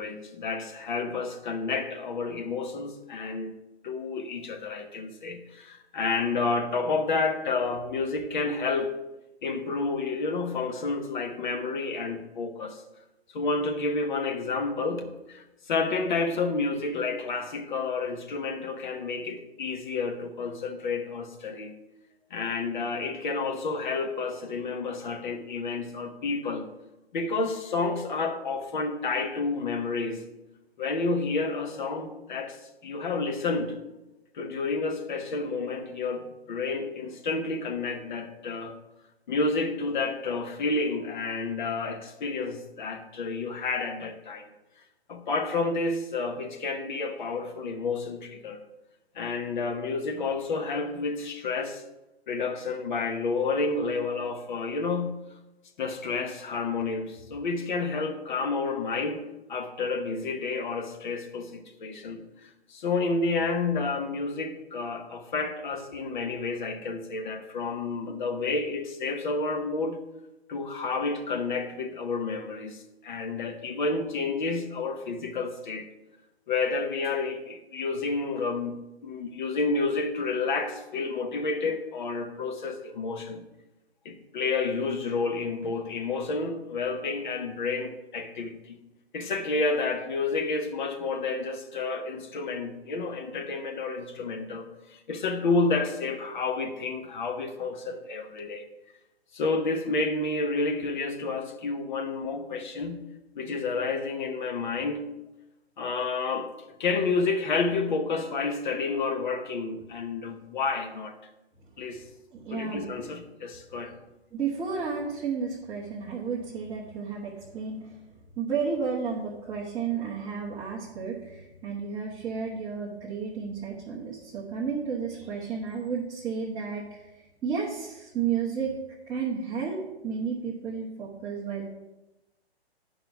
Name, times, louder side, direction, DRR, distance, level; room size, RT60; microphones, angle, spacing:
voice 1, 0.0-3.5 3.8-8.9 9.4-12.8 13.3-21.8 22.3-26.7 27.1-30.2 30.8-33.8 34.3-38.8 39.3-44.5 45.1-48.6 49.1-51.8 52.3-55.2 55.8-59.2 59.5-70.0 70.5-75.9 76.5-83.4 84.0-88.8 89.1-98.6 99.3-103.0 103.4-105.0 105.8-106.5 106.8-111.2 111.8-112.0 112.5-113.9, left 3 dB, 45° left, 6 dB, 1.0 m, -30 dB
voice 2, 112.3-112.9 114.3-118.0 118.4-127.1 127.4-128.7 129.1-131.6, right 6 dB, 10° right, -6 dB, 1.0 m, -32 dB
9.1 x 5.5 x 5.8 m, 1.0 s
figure-of-eight pair, 140°, 32 cm